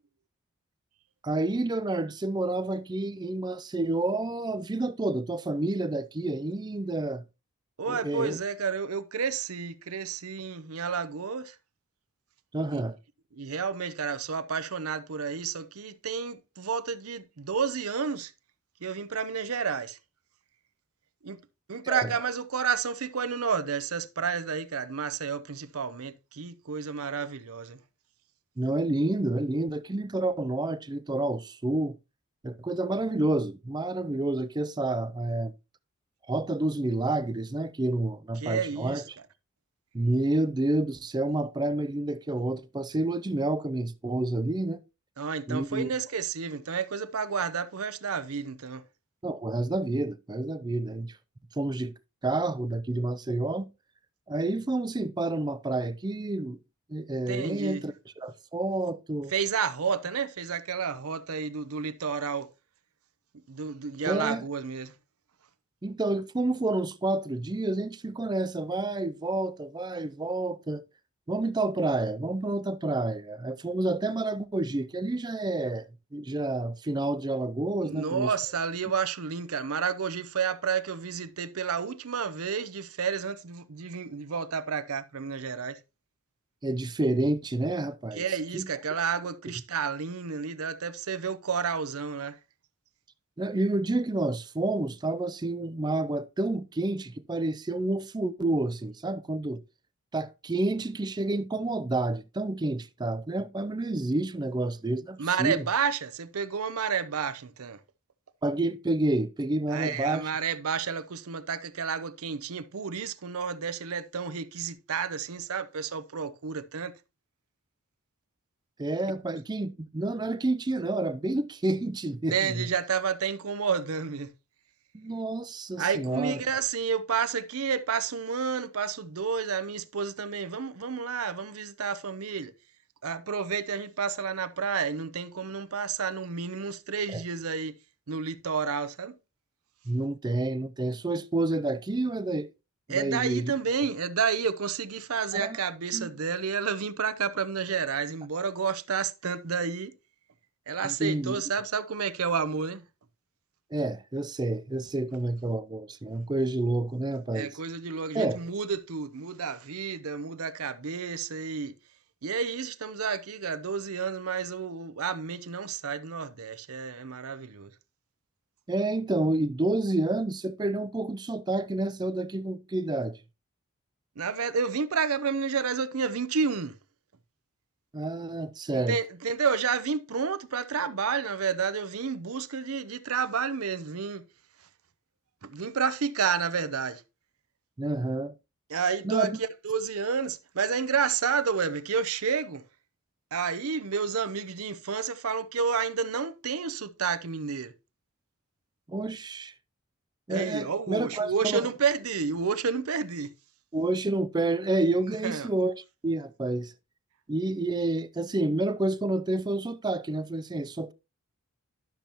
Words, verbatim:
Aí, Leonardo, você morava aqui em Maceió a vida toda, tua família daqui ainda? Ué, pois É, é, cara, eu, eu cresci, cresci em, em Alagoas e, aham. e realmente, cara, eu sou apaixonado por aí, só que tem por volta de doze anos que eu vim pra Minas Gerais. Vim, vim pra cá, Cara, mas o coração ficou aí no Nordeste, essas praias daí, cara, de Maceió principalmente, que coisa maravilhosa. não, é lindo, é lindo. Aqui litoral norte, litoral sul, é coisa maravilhoso, maravilhoso. Aqui essa é, Rota dos Milagres, né, aqui no, na Que é parte isso, norte. cara? Meu Deus do céu, uma praia mais linda que a outra. Passei lua de mel com a minha esposa ali, né? Ah, então foi E, inesquecível, então é coisa pra guardar pro resto da vida, então. não, o resto da vida, o resto da vida. A gente fomos de carro daqui de Maceió. Aí fomos assim, para numa praia aqui, é, Entendi. entra, tira foto. Fez a rota, né? Fez aquela rota aí do, do litoral do, do- de É, Alagoas mesmo. então, como foram os quatro dias, a gente ficou nessa, vai, volta, vai, volta. Vamos em tal praia, vamos para outra praia. Aí fomos até Maragogi, que ali já é já final de Alagoas, né? Começo. Nossa, ali eu acho lindo, cara. Maragogi foi a praia que eu visitei pela última vez de férias antes de, de vir- de voltar pra cá, pra Minas Gerais. É diferente, né, Que é rapaz? isso, Que... cara, aquela água cristalina ali, dá até pra você ver o coralzão lá. E no dia que nós fomos, estava assim uma água tão quente que parecia um ofurô, assim, sabe? Quando tá quente que chega a incomodar, de tão quente que tá. Falei, rapaz, mas não existe um negócio desse, não é Maré possível. baixa? Você pegou uma maré baixa, então. Paguei, peguei, peguei maré Aí, a baixa. maré baixa, ela costuma estar com aquela água quentinha, por isso que o Nordeste ele é tão requisitado assim, sabe? O pessoal procura tanto. É, rapaz, quem, não, não era quentinha, não, era bem quente Entende? mesmo. Já tava até incomodando mesmo. Nossa Aí comigo Senhora. é assim, eu passo aqui, aí passo um ano, passo dois, a minha esposa também, vamos, vamos lá, vamos visitar a família. Aproveita e a gente passa lá na praia, e não tem como não passar no mínimo uns três dias aí no litoral, sabe? Não tem, não tem. Sua esposa é daqui ou é daí, É daí daí de, de... também, é daí, eu consegui fazer a Ah, cabeça dela e ela vir pra cá, pra Minas Gerais, embora eu gostasse tanto daí, ela aceitou, entendi. sabe? Sabe como é que é o amor, né? É, eu sei, eu sei como é que é o amor, assim, é uma coisa de louco, né, É rapaz? coisa de louco, a gente É, muda tudo, muda a vida, muda a cabeça e, e é isso, estamos aqui, cara, doze anos, mas o, o- a mente não sai do Nordeste, é, é maravilhoso. é, então, e doze anos, você perdeu um pouco do sotaque, né? Saiu daqui com que idade? Na verdade, eu vim pra cá, pra Minas Gerais, eu tinha vinte e um. Ah, certo. Enten- Entendeu? Eu já vim pronto para trabalho, na verdade, eu vim em busca de, de trabalho mesmo, vim, vim para ficar, na verdade. Aham. Aí tô Não, aqui há doze anos, mas é engraçado, Weber, que eu chego, aí meus amigos de infância falam que eu ainda não tenho sotaque mineiro. oxe. É, Aí, é, ó, o primeira Oxo. O coisa que Oxo eu não fala, perdi. O Oxo eu não perdi. hoje não perde. É, e eu ganhei esse Não. hoje aqui, rapaz. E, e, é, assim, a primeira coisa que eu notei foi o sotaque, né? Eu falei assim, só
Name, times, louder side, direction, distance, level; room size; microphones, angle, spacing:
voice 1, 1.2-7.2 7.9-8.4 12.5-13.0 21.8-22.1 28.6-32.0 32.4-35.5 36.3-39.2 39.9-44.8 45.5-45.9 49.2-51.2 51.6-51.9 52.2-53.7 54.3-56.6 56.9-59.3 64.0-64.4 65.8-70.8 71.3-78.3 86.6-88.2 88.5-88.7 93.4-99.6 100.1-105.7 108.4-110.3 118.8-122.7 124.9-126.4 137.1-137.2 139.9-142.5 142.9-143.5 145.3-145.6 145.9-146.1 150.8-151.4 153.7-157.6 158.1-158.4 168.7-173.2 177.9-179.0 187.8-188.3 189.0-189.4 198.9-199.5 200.3-201.6 203.7-205.7 206.0-206.7 207.3-210.9, right 2 dB, 20° right, 0.4 m, -29 dB
voice 2, 7.8-11.6 12.7-12.8 13.3-18.3 18.8-20.0 21.2-21.4 21.7-27.8 38.4-39.0 45.2-48.8 57.3-57.8 59.3-62.5 63.5-64.9 77.8-85.8 88.1-92.4 105.2-107.8 109.7-116.9 122.3-124.3 125.8-132.5 133.0-137.7 138.1-139.1 142.9-149.9 150.7-152.8 157.3-161.7 162.2-167.7 174.2-176.8 178.7-184.2 185.4-187.0 188.7-192.6 193.3-197.7 200.3-203.3 205.2-205.5, right 6 dB, 80° right, 0.7 m, -30 dB
12.0 x 6.8 x 3.0 m
head